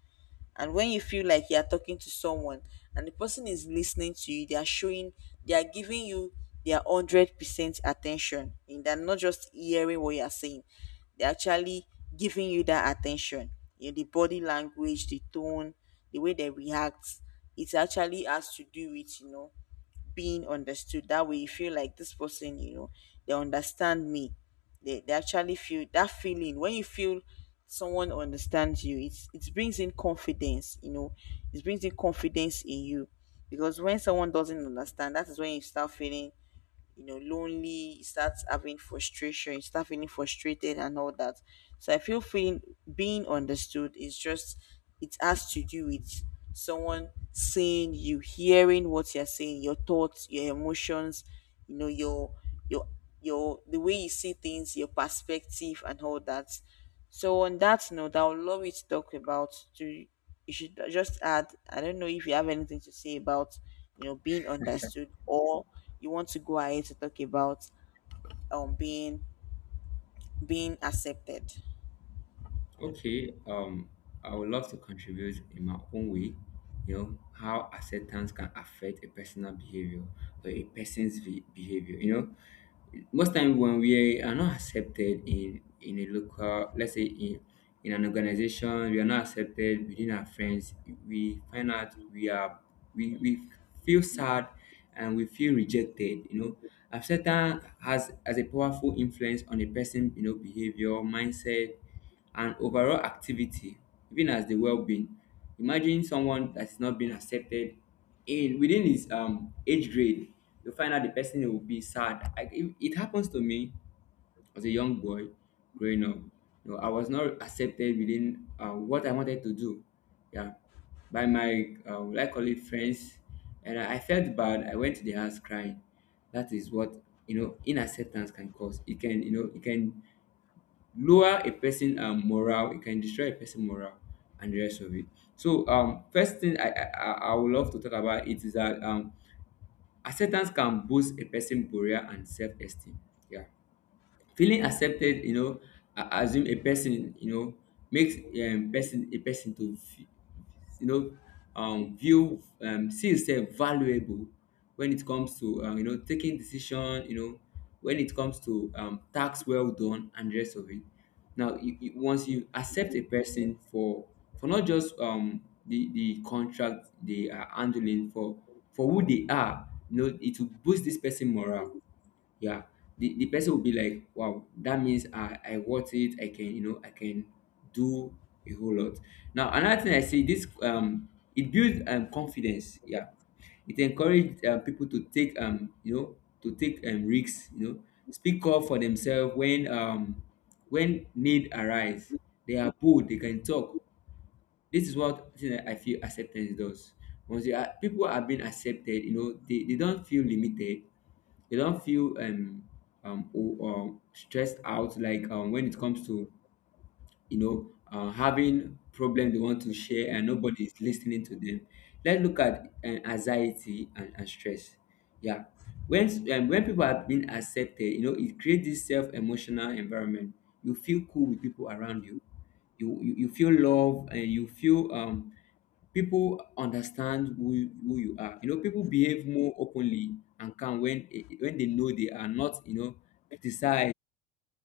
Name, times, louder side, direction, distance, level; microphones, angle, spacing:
voice 1, 0.6-2.6 2.9-5.1 5.5-6.3 6.7-10.9 11.2-11.8 12.1-13.5 13.8-15.7 16.1-17.1 17.6-19.5 20.2-22.9 23.3-24.3 24.8-27.2 27.7-33.1 33.5-36.3 37.0-41.6 41.9-42.6 42.9-44.5 45.2-46.3 46.6-51.2 51.7-52.3 52.7-52.9 53.2-56.6 57.1-60.1 60.5-63.5 64.0-65.6 66.0-67.6 68.2-69.2 70.4-71.6 72.8-72.9 92.0-92.1 94.1-94.2 151.8-151.9 162.3-162.4 162.9-163.0 171.6-171.7 209.9-210.2 228.8-228.9, left 24 dB, 75° left, 2.2 m, -32 dB
voice 2, 64.3-64.9 72.8-73.9 74.2-76.3 76.8-80.1 80.4-82.6 82.9-87.4 87.8-92.6 92.9-93.5 93.9-96.6 96.9-101.8 102.3-103.7 104.1-105.2 105.6-107.7 108.3-110.3 110.6-113.7 114.6-115.3 115.8-116.3 116.6-119.8 120.3-120.6 121.1-123.1 123.6-125.8 126.3-127.0 127.3-130.0 130.9-134.0 134.4-135.1 135.4-139.1 140.0-143.0 143.3-143.5 144.4-147.6 147.9-150.1 150.8-151.2 151.6-154.3 154.8-157.4 157.8-160.8 161.4-164.1 164.4-168.4 168.8-171.7 172.4-172.7 173.0-177.3 177.7-178.2 178.5-181.1 181.4-183.1 183.4-186.1 186.4-187.8 188.2-190.2 190.7-192.0 192.5-193.8 194.7-196.8 197.3-200.8 201.5-202.7 203.0-206.3 207.3-211.6 212.0-214.7 215.2-220.3 220.6-222.2 222.8-225.4 225.9-232.9 233.4-233.9, left 15 dB, 45° left, 0.4 m, -31 dB
supercardioid pair, 95°, 17 cm